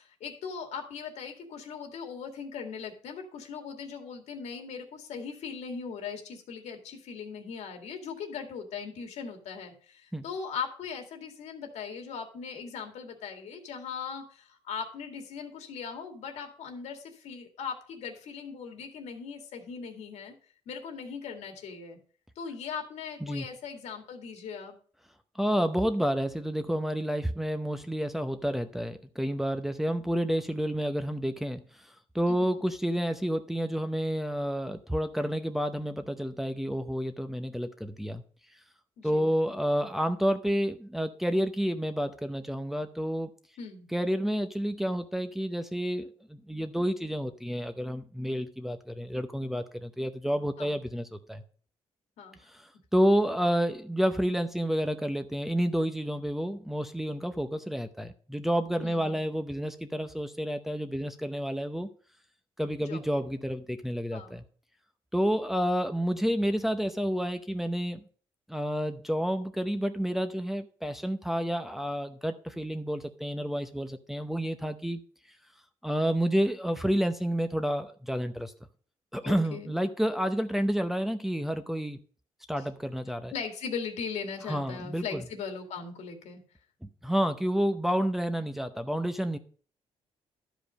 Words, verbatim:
एक तो आप ये बताइए कि कुछ लोग होते हैं ओवरथिंक करने लगते हैं, बट कुछ लोग होते हैं जो बोलते हैं नहीं मेरे को सही फ़ील नहीं हो रहा है, इस चीज़ को लेके अच्छी फ़ीलिंग नहीं आ रही है, जो कि गट होता है, इंट्यूशन होता है। हुँ। तो आप कोई ऐसा डिसीज़न बताइए जो आपने एग्ज़ाम्पल बताइए जहाँ आपने डिसीज़न कुछ लिया हो बट आपको अंदर से फ़ी आपकी गट फीलिंग बोल रही है कि नहीं ये सही नहीं है, मेरे को नहीं करना चाहिए। तो ये आपने कोई जी। ऐसा एग्ज़ाम्पल दीजिए आप? हाँ, बहुत बार ऐसे तो देखो हमारी लाइफ में मोस्टली ऐसा होता रहता है। कई बार जैसे हम पूरे डे शेड्यूल में अगर हम देखें, हुँ, तो हुँ। कुछ चीज़ें ऐसी होती हैं जो हमें अ, थोड़ा करने के बाद हमें पता चलता है कि ओहो! ये तो मैंने गलत कर दिया। तो जी। अ, आमतौर पे अ, करियर की मैं बात करना चाहूँगा तो हुँ, करियर में एक्चुअली क्या होता है कि जैसे ये दो ही चीज़ें होती हैं अगर हम मेल की बात करें, लड़कों की बात करें तो या तो जॉब होता है या हाँ, बिज़नेस होता है। हाँ। तो अ, जब फ्रीलांसिंग वगैरह कर लेते हैं, इन्हीं दो ही चीज़ों पे वो मोस्टली उनका फ़ोकस रहता है। जो जॉब करने वाला हुँ, है वो बिज़नेस की तरफ सोचते रहता है, जो बिज़नेस करने वाला है वो कभी-कभी जॉब। जॉब की तरफ देखने लग जाता है। हाँ। तो अ, मुझे मेरे साथ ऐसा हुआ है कि मैंने अ, जॉब करी बट मेरा जो है पैशन था या अ, गट फीलिंग बोल सकते हैं, इनर वॉइस बोल सकते हैं, वो ये था कि अ, मुझे अ, फ्रीलांसिंग में थोड़ा ज़्यादा इंटरेस्ट था। ओके। लाइक आजकल ट्रेंड चल रहा है ना कि हर कोई स्टार्टअप करना चाह रहा है। फ्लेक्सिबिलिटी लेना चाहता हाँ, है, बिल्कुल। फ्लेक्सिबल हो काम को लेके। हाँ, कि वो बाउंड रहना नहीं चाहता, बाउंडेशन नहीं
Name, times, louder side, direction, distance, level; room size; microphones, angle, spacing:
voice 1, 0.0-20.3 20.7-22.0 22.4-24.8 32.3-32.6 39.0-39.3 43.6-43.9 50.6-50.8 52.2-52.4 58.8-59.2 62.8-63.0 64.1-64.4 79.2-79.7 82.6-82.7 83.3-86.4, left 6 dB, 80° left, 2.1 m, -39 dB
voice 2, 25.3-38.2 39.0-43.3 43.9-51.4 52.5-61.9 62.6-64.4 65.1-68.0 68.5-75.0 75.8-78.5 79.1-82.0 82.5-83.3 84.5-85.2 87.0-89.4, equal, 5° right, 0.7 m, -30 dB
12.0 x 5.1 x 5.2 m
cardioid pair, 115°, 11 cm